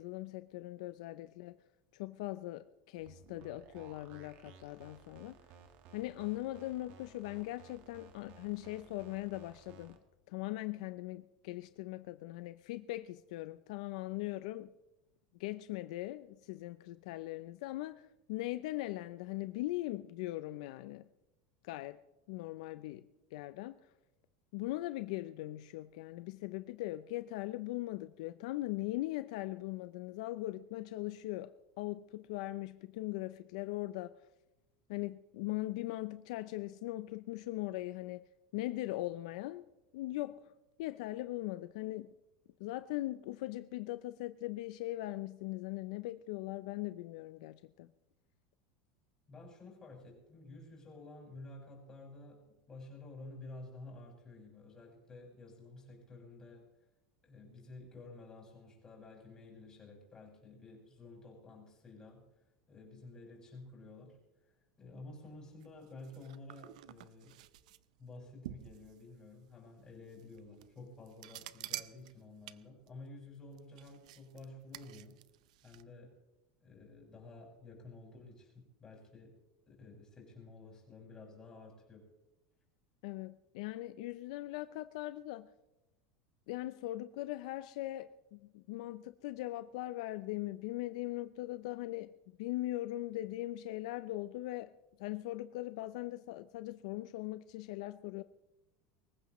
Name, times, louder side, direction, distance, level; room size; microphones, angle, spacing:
voice 1, 0.0-1.6 1.9-5.6 5.9-10.0 10.3-14.7 15.4-21.1 21.6-22.0 22.3-23.1 23.3-23.8 24.5-34.1 34.9-38.2 38.5-39.6 39.9-40.5 40.8-42.1 42.6-47.9 83.0-85.5 86.5-94.7 95.0-98.2, left 17 dB, 70° left, 0.5 m, -40 dB
sound 1, 3.0-10.0, right 6 dB, 50° right, 1.8 m, -58 dB
voice 2, 49.3-56.7 57.2-64.2 64.4-67.4 68.0-75.2 75.6-76.2 76.6-79.4 79.7-82.1, left 2 dB, 20° left, 5.7 m, -52 dB
sound 2, 65.2-75.8, right 15 dB, 90° right, 0.6 m, -50 dB
24.0 x 15.5 x 3.1 m
supercardioid pair, 150°, 4 cm